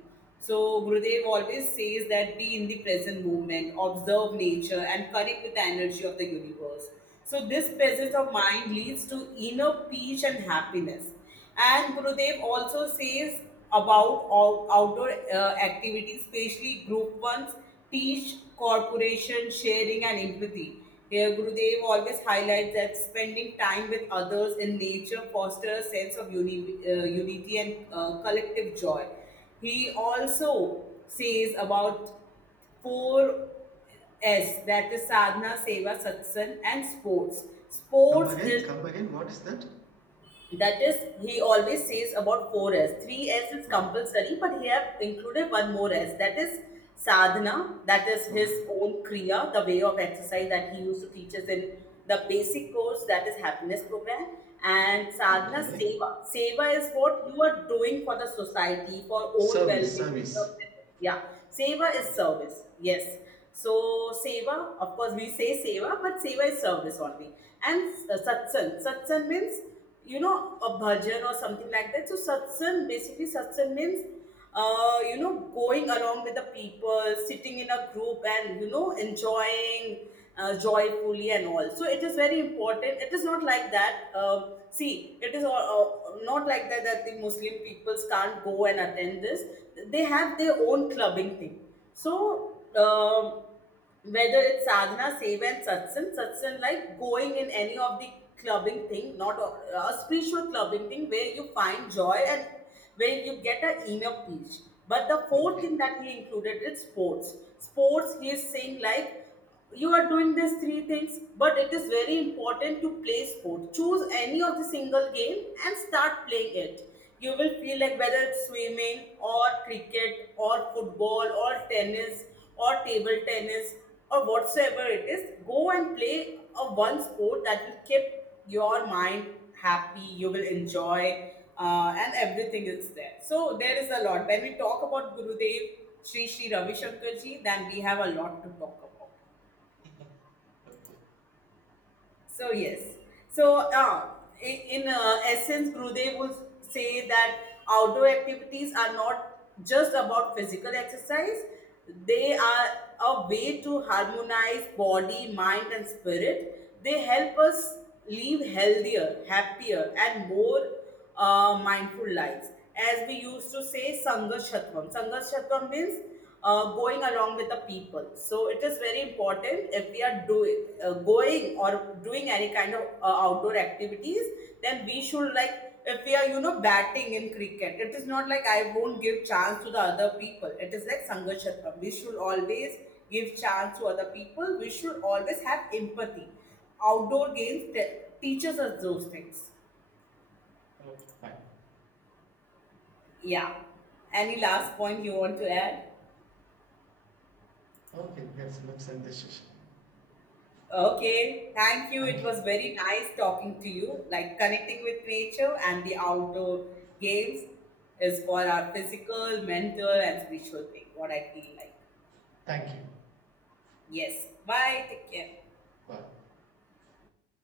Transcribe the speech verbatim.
So Gurudev always says that be in the present moment, observe nature, and connect with the energy of the universe. So this presence of mind leads to inner peace and happiness. And Gurudev also says about all outdoor uh, activities, especially group ones, teach cooperation, sharing, and empathy. Here, Gurudev always highlights that spending time with others in nature fosters a sense of uni- uh, unity and uh, collective joy. He also says about four S, that is sadhana, seva, satsang, and sports. Come Sports again, is come again. What is that? that is he always says about four S. three S is compulsory, but he have included one more S, that is sadhana, that is his Okay. own kriya, the way of exercise that he used to teach us in the basic course, that is happiness program. And sadhana, Okay. seva. Seva is what you are doing for the society, for own Service, well-being. service. Yeah, seva is service, yes. So seva, of course we say seva, but seva is service only. And uh, satsang, satsang means, you know, a bhajan or something like that. So satsang, basically satsang means uh, you know, going along with the people, sitting in a group and, you know, enjoying uh, joyfully and all. So it is very important. It is not like that. Um, see, it is all, uh, not like that that the Muslim peoples can't go and attend this. They have their own clubbing thing. So um, whether it's sadhana, seva, and satsang, satsang like going in any of the clubbing thing, not a, a spiritual clubbing thing where you find joy and where you get an inner peace. But the fourth Okay. thing that he included is sports. Sports, he is saying like you are doing these three things, but it is very important to play sport. Choose any of the single game and start playing it. You will feel like whether it's swimming or cricket or football or tennis or table tennis or whatsoever it is, go and play a one sport that will keep your mind happy. You will enjoy, uh, and everything is there. So there is a lot. When we talk about Gurudev Sri Sri Ravi Shankar ji, then we have a lot to talk about. Okay. So yes. So uh, in, in uh, essence, Gurudev would say that outdoor activities are not just about physical exercise. They are a way to harmonize body, mind, and spirit. They help us live healthier, happier, and more uh, mindful lives. As we used to say, Sangashatvam. Sangashatvam means uh, going along with the people. So it is very important if we are doing uh, going or doing any kind of uh, outdoor activities, then we should like, if we are, you know, batting in cricket, it is not like I won't give chance to the other people. It is like Sangashatvam. We should always give chance to other people. We should always have empathy. Outdoor games te- teaches us those things. Okay. Fine. Yeah. Any last point you want to add? Okay. Let's let's end this session. Okay, thank you. It Thank you. was very nice talking to you. Like connecting with nature and the outdoor games is for our physical, mental, and spiritual thing. What I feel like. Thank you. Yes. Bye. Take care. Bye.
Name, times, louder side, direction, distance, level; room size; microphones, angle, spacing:
voice 1, 0.4-6.8 7.3-11.0 11.3-13.4 13.7-17.5 17.9-20.7 21.1-29.1 29.6-30.7 31.2-32.0 32.8-33.4 34.2-37.3 37.9-38.6 40.4-46.5 47.0-51.7 52.1-54.3 54.6-60.0 60.3-60.5 61.0-61.2 61.6-62.5 62.8-63.0 63.6-67.3 67.6-69.5 70.0-74.0 74.5-80.0 80.4-84.4 84.8-89.4 89.8-91.5 92.0-92.4 92.7-93.3 94.0-98.1 98.4-102.4 103.0-104.6 104.9-107.2 107.8-109.1 109.7-116.7 117.2-120.1 120.4-122.1 122.6-123.6 124.1-126.3 126.5-128.1 128.5-129.2 129.6-131.2 131.6-135.6 136.0-138.7 142.4-142.8 143.4-144.1 144.4-146.3 146.7-149.2 149.7-151.4 151.9-156.4 156.8-157.7 158.1-160.7 161.1-162.4 162.7-165.9 166.4-174.3 174.6-175.5 175.8-182.7 183.1-186.2 186.8-187.9 188.2-189.2 193.2-193.5 194.1-195.8 200.7-206.6 207.0-207.4 208.0-211.7 213.9-214.1 214.5-214.8 215.1-215.3, equal, 5° left, 1.5 m, -28 dB
voice 2, 38.1-39.8 43.7-43.8 48.3-48.5 55.3-55.9 59.4-60.5 62.0-62.1 105.3-105.4 139.8-140.1 140.7-141.0 190.8-191.0 191.2-191.4 197.9-199.8 200.6-200.7 202.0-202.3 212.1-213.0 215.9-216.1, right 7 dB, 50° right, 1.9 m, -36 dB
20.5 x 7.7 x 2.5 m
hypercardioid pair, 80°, 32 cm